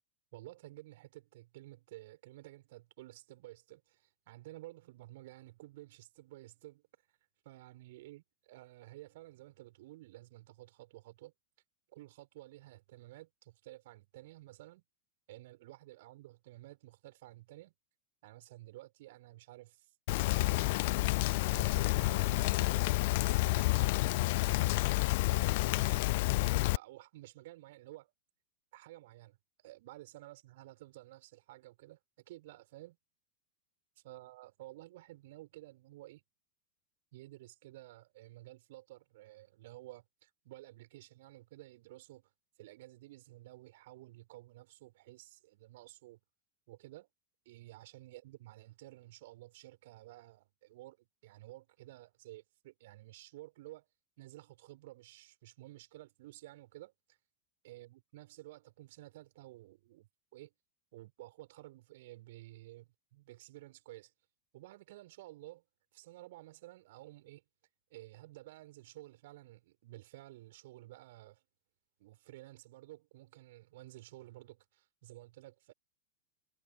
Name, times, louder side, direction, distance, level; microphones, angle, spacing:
voice 1, 0.3-6.9 7.4-8.2 8.5-11.3 11.9-14.8 15.3-17.7 18.2-20.9 21.5-22.9 23.3-24.8 25.2-26.2 26.4-28.1 28.7-32.0 32.3-33.0 34.0-36.2 37.1-42.2 42.6-46.2 46.7-47.1 47.5-53.9 54.2-56.9 57.6-60.5 60.9-64.1 64.5-65.6 65.9-67.4 67.9-71.4 72.0-75.7, right 17 dB, 55° right, 5.4 m, -53 dB
Rain, 20.1-26.8, left 22 dB, 50° left, 0.9 m, -29 dB
figure-of-eight pair, 90°, 0 cm